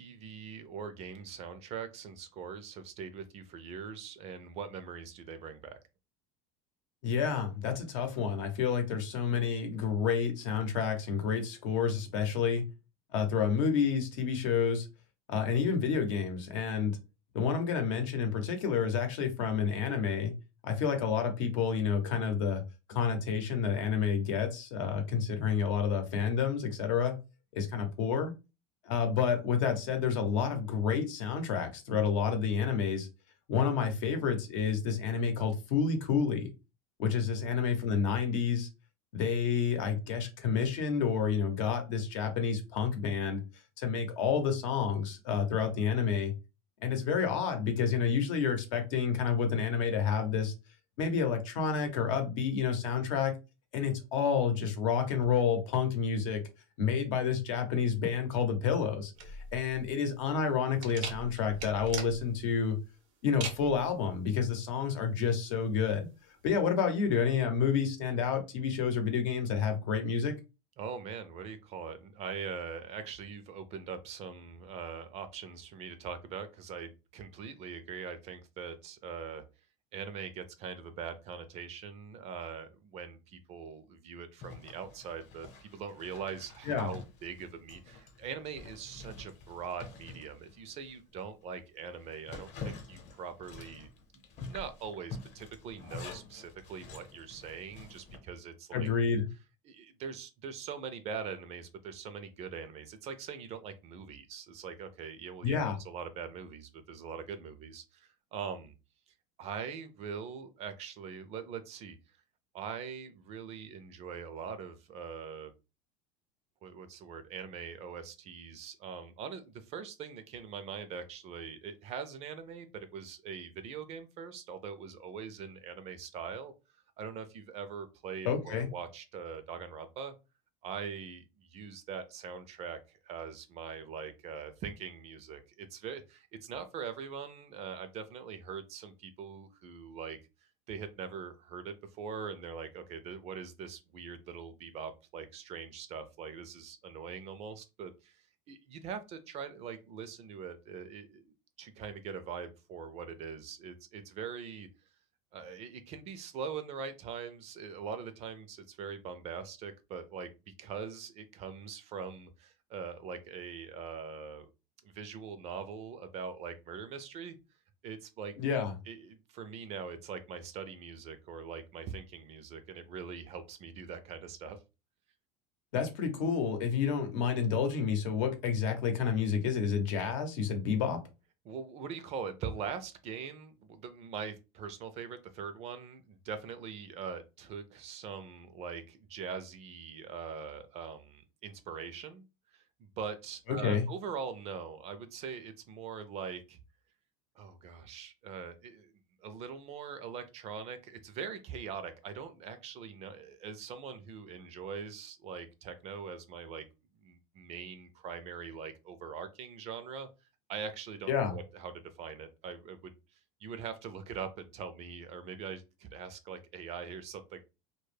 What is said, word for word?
T V or game soundtracks and scores have stayed with you for years, and what memories do they bring back? Yeah, that's a tough one. I feel like there's so many great soundtracks and great scores, especially uh, throughout movies, T V shows, uh, and even video games. And the one I'm going to mention in particular is actually from an anime. I feel like a lot of people, you know, kind of the connotation that anime gets, uh, considering a lot of the fandoms, et cetera, is kind of poor. Uh, but with that said, there's a lot of great soundtracks throughout a lot of the animes. One of my favorites is this anime called Foolie Cooley, which is this anime from the nineties. They, I guess, commissioned or, you know, got this Japanese punk band to make all the songs uh, throughout the anime. And it's very odd because, you know, usually you're expecting kind of with an anime to have this maybe electronic or upbeat, you know, soundtrack. And it's all just rock and roll punk music made by this Japanese band called The Pillows. And it is unironically a soundtrack that I will listen to, you know, full album because the songs are just so good. But yeah, what about you? Do any uh, movies stand out, T V shows or video games that have great music? Oh man, what do you call it? I uh, actually, you've opened up some uh, options for me to talk about because I completely agree. I think that uh, anime gets kind of a bad connotation uh, when people view it from the outside, but people don't realize Yeah. how big of a me. Anime is such a broad medium. If you say you don't like anime, I don't think you properly, not always, but typically know specifically what you're saying, just because it's like Agreed. i- there's there's so many bad animes, but there's so many good animes. It's like saying you don't like movies. It's like, okay, yeah, well, yeah, Yeah. there's a lot of bad movies, but there's a lot of good movies. Um, I will actually let let's see. I really enjoy a lot of uh what, what's the word? Anime O S Ts. Um, on it- the first thing that came to my mind actually, it has an anime, but it was a video game first, although it was always in anime style. I don't know if you've ever played or Okay. watched uh, Danganronpa. I use that soundtrack as my like uh, thinking music. It's very, it's not for everyone. Uh, I've definitely heard some people who like they had never heard it before and they're like, okay, th- what is this weird little bebop like strange stuff, like this is annoying almost, but y- you'd have to try to like listen to it, uh, it to kind of get a vibe for what it is. It's it's very uh, it, it can be slow in the right times. It- a lot of the times it's very bombastic, but like because it comes from uh, like a uh, visual novel about like murder mystery, it's like Yeah. it, it- for me now it's like my study music or like my thinking music, and it really helps me do that kind of stuff. That's pretty cool. If you don't mind indulging me, so what exactly kind of music is it? Is it jazz? You said bebop? Well, what do you call it? The last game, w- the, my personal favorite, the third one, definitely uh, took some like jazzy uh, um, inspiration. But uh, Okay. overall, no. I would say it's more like, oh gosh, uh, i a little more electronic. It's very chaotic. I don't actually know. As someone who enjoys like techno as my like m- main primary like overarching genre, I actually don't know Yeah. what how to define it. I, I would You would have to look it up and tell me, or maybe I could ask like A I or something.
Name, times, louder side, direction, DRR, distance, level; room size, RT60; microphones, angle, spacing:
voice 1, 0.0-5.8 37.4-37.5 70.8-79.4 79.9-93.9 94.1-94.2 94.5-98.9 99.6-108.8 109.4-112.0 112.5-115.5 116.6-126.5 127.0-130.2 130.6-140.2 140.7-151.3 151.6-154.7 155.3-160.3 160.6-164.5 164.9-167.4 167.8-168.3 168.9-174.6 181.4-196.6 197.4-198.9 199.2-206.6 207.0-210.1 210.5-217.4, right 6 dB, 40° right, 10 dB, 0.4 m, -42 dB
voice 2, 7.0-12.6 13.1-14.9 15.3-16.9 17.3-20.3 20.6-22.6 22.9-27.2 27.6-28.3 28.9-33.1 33.5-36.5 37.0-38.7 39.1-43.4 43.8-46.3 46.8-50.5 51.0-53.3 53.7-56.4 56.8-59.1 59.5-62.8 63.2-66.1 66.4-70.3 86.7-86.9 98.7-99.3 105.4-105.8 128.2-128.7 168.4-168.7 175.7-181.0 193.6-193.9 211.1-211.3, left 6 dB, 80° left, 5 dB, 0.7 m, -29 dB
sound 1, 59.2-66.7, right 4 dB, 80° right, 0.7 m, -43 dB
Zipper (clothing), 84.4-91.0 91.4-91.5 91.9-98.2, left 4 dB, 45° left, 0.8 m, -47 dB
2.2 x 2.0 x 3.2 m, 0.27 s
supercardioid pair, 125°, 16 cm